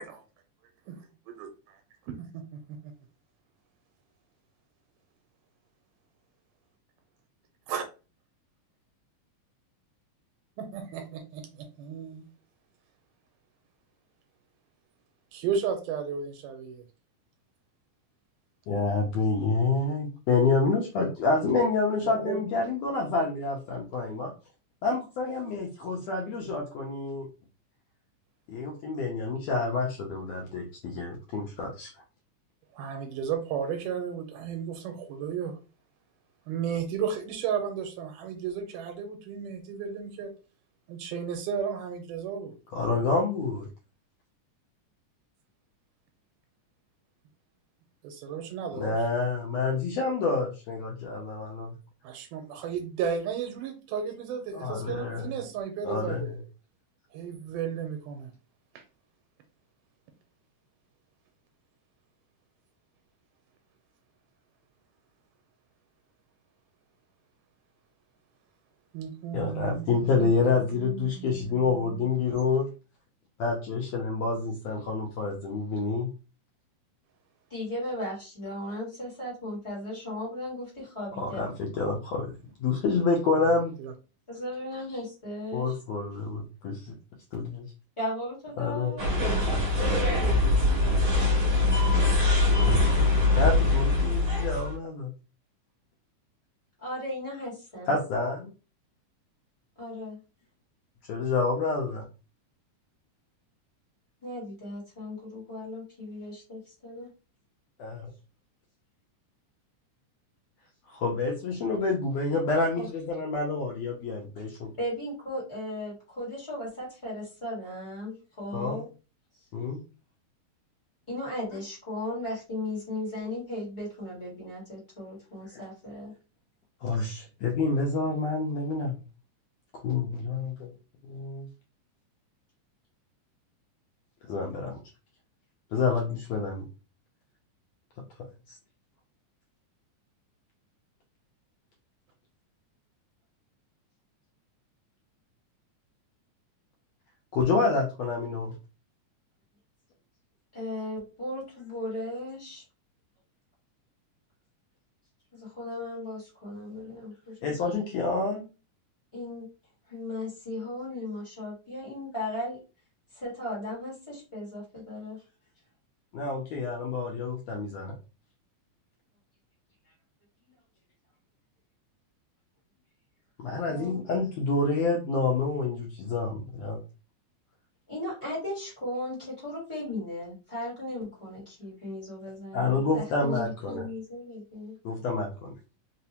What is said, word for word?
Betul. کیو شاد کرده بود این شب یک؟ شب یک بنیامینو شاد از بنیامینو شاد نمی کردیم دو نفر می رفتن پایین. ما من گفتم یه مهدی خسروی رو شاد کنیم، یه گفتیم بنیامین شهروند شده بود در دک دیگه، گفتیم شادش کنیم. حمید رضا پاره کرده بود، من گفتم خدایا مهدی رو خیلی شهروند داشتم، حمید رضا کرده بود توی مهدی ول می‌کرد، من چین سه برام حمید رضا بود، کاراگام بود، استعلامش نداشت. نه منفیش هم داشت، نگاه کردم الان پشمام بخوای دقیقاً یه جوری تارگت می‌زد احساس کردم این اسنایپر زده، هی ول نمی‌کنه. یا رفتیم پلیر از زیر دوش کشیدیم آوردیم بیرون، بچه شلم باز نیستن. خانم فائزه میبینی؟ دیگه ببخشید اونم سه ساعت منتظر شما بودن گفتی خوابیده. آقا فکر کردم خوابیده، دوستش بکنم بذار ببینم هسته بورس برده بود دوستش دوستش جواب تو داد. آره اینا هستن هستن؟ آره. چرا جواب ندادن؟ ندیده حتما گروه و الان پیوی بهش تکست دادم. خب اسمشون رو بگو بگو برم میز بزنن منو آریا بیارید بهشون. ببین کدش رو واسط فرستادم. خب اینو ادش کن، وقتی میز میزنی پیج بتونه ببینت تو رو تو اون صفحه. باش ببین بذار من ببینم کو بذار برم اونجا، بذار اول گوش بدم تا تا هستی. کجا باید اد کنم اینو؟ برو تو برش، بذار خودم هم باز کنم ببینم اسمشون کیان؟ این مسیحا و نیماشا. بیا این بغل سه تا آدم هستش به اضافه داره. نه اوکی الان با آریا گفتم میزنم. من از این من تو دوره نامه و اینجور چیزا هم اینو ادش کن که تو رو ببینه، فرق نمیکنه کی میزو بزنه. الان گفتم اد کنه، گفتم اد کنه.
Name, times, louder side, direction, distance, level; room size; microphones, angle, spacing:
voice 1, 2.2-2.6 7.7-7.8 10.6-12.2 15.3-16.8 22.1-22.4 32.8-35.5 36.5-40.3 40.9-42.5 48.0-49.0 52.0-56.3 57.1-58.3 68.9-70.3 70.6-72.4 83.8-83.9, right 7 dB, 85° right, 2.1 m, -34 dB
voice 2, 18.7-24.3 24.8-27.3 28.5-31.9 42.7-43.7 48.8-51.7 54.5-55.4 55.8-56.4 69.3-72.7 73.4-76.1 81.2-82.3 82.6-83.7 85.5-86.9 87.3-87.6 88.6-89.0 93.3-95.1 97.9-98.5 101.1-102.0 107.8-108.1 110.9-114.7 118.5-118.8 119.5-119.8 125.5-125.6 126.8-129.0 129.8-130.7 131.1-131.5 134.3-134.8 135.7-136.6 138.5-138.6 147.3-148.5 157.4-158.5 166.1-167.9 173.4-176.8 182.5-183.8 184.8-185.5, left 4 dB, 80° left, 1.5 m, -28 dB
voice 3, 77.5-81.5 84.3-85.7 88.0-89.0 96.8-97.9 99.8-100.2 104.2-107.1 112.8-112.9 114.3-114.4 114.8-118.9 121.1-126.1 150.5-152.6 155.3-157.5 159.1-159.5 159.9-162.6 163.1-165.2 173.7-174.0 177.9-184.7, left 1 dB, 45° left, 0.3 m, -36 dB
sound 1, 89.0-94.7, left 2 dB, 45° right, 1.3 m, -23 dB
5.0 x 2.0 x 2.8 m
omnidirectional pair, 3.6 m